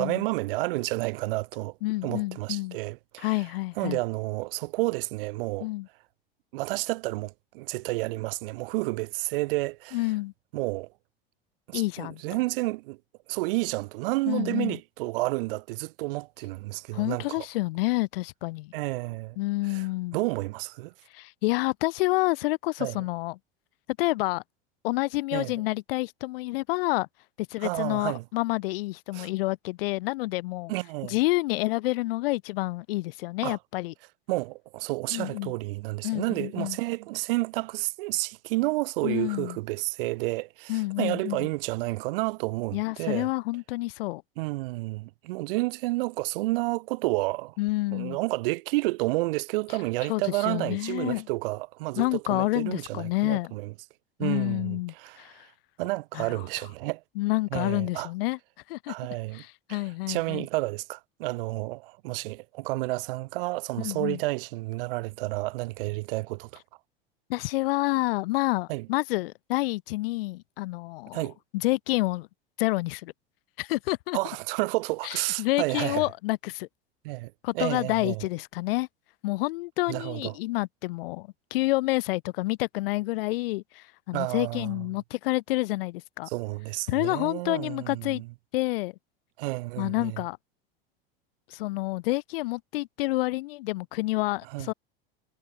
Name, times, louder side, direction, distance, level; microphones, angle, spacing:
voice 1, 0.0-1.8 2.0-3.3 3.8-5.7 6.5-10.0 10.5-10.9 11.7-13.0 13.3-17.5 18.7-19.4 19.7-19.9 20.1-20.9 22.8-23.0 25.3-25.5 27.6-28.2 29.1-29.3 30.7-31.2 33.4-33.6 34.3-43.3 44.4-47.6 47.9-53.7 54.2-55.4 55.8-57.0 57.5-58.1 58.9-59.4 59.7-59.8 60.1-66.5 68.7-68.9 71.1-71.4 74.1-76.1 77.0-78.2 79.9-80.3 84.1-84.8 86.3-88.3 89.4-90.2 94.5-94.7, right 22 dB, 65° right, 0.5 m, -30 dB
voice 2, 1.8-2.8 3.2-4.0 5.6-5.9 9.9-10.3 11.7-12.2 14.3-14.8 16.9-18.7 19.4-20.2 21.1-23.4 24.0-24.4 24.8-27.1 27.5-30.7 31.1-33.9 35.1-35.5 36.0-36.8 39.0-39.6 40.7-41.5 42.7-44.2 47.6-48.2 50.1-51.3 52.0-53.5 54.2-55.5 56.1-56.4 57.2-58.4 58.7-58.9 59.3-60.5 63.8-64.2 67.3-71.2 71.5-72.3 72.6-73.1 73.6-74.2 75.0-76.7 77.4-78.9 79.2-86.3 86.9-88.2 88.5-88.9 89.8-90.4 91.5-94.7, left 21 dB, 70° left, 0.4 m, -28 dB
hypercardioid pair, 85°, 30 cm